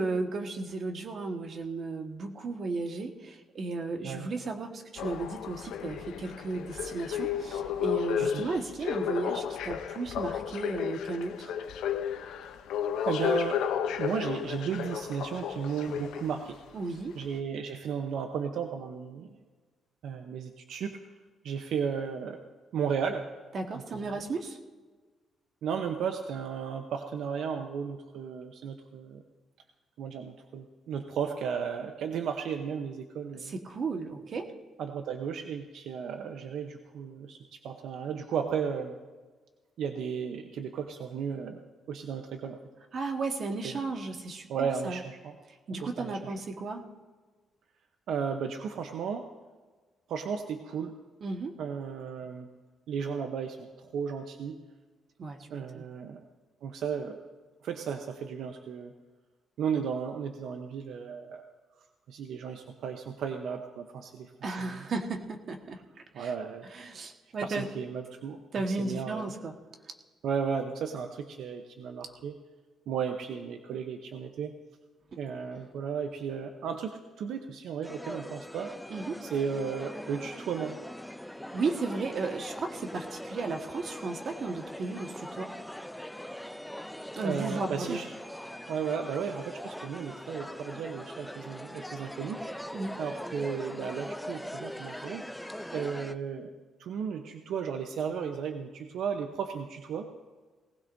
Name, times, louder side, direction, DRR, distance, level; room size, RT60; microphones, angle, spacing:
voice 1, 0.0-11.5 16.7-17.1 23.5-24.6 33.4-34.5 42.9-45.0 45.7-46.8 51.2-51.5 55.2-55.8 64.4-65.8 66.1-66.3 66.7-67.7 68.5-69.5 78.9-79.2 81.5-85.5 87.1-88.0 92.7-92.9, right 3 dB, 50° right, 4 dB, 1.5 m, -34 dB
sound 1, 5.0-16.6 17.2-17.3, left 8 dB, 85° left, 0.8 m, -33 dB
voice 2, 13.0-13.7 14.0-16.6 17.1-19.3 20.0-21.0 21.4-22.4 22.7-23.3 23.7-24.2 25.6-29.2 30.0-33.5 34.8-37.4 37.6-38.9 39.8-41.6 41.9-42.6 43.6-43.8 44.5-45.3 45.7-46.3 48.1-49.2 50.1-50.9 51.6-52.5 52.9-54.6 55.5-56.2 56.6-57.2 57.6-58.9 59.6-61.4 62.1-64.3 64.6-64.8 66.1-66.6 67.4-69.3 70.2-72.4 72.9-74.5 75.2-78.7 79.2-80.7 87.2-88.1 88.7-92.4 93.0-95.2 95.7-96.5 96.8-100.1, right 7 dB, 75° right, 5 dB, 0.9 m, -34 dB
sound 2, 77.8-96.1, equal, 5° left, 0.6 m, -41 dB
18.5 x 16.0 x 2.7 m, 1.3 s
cardioid pair, 90°, 0 cm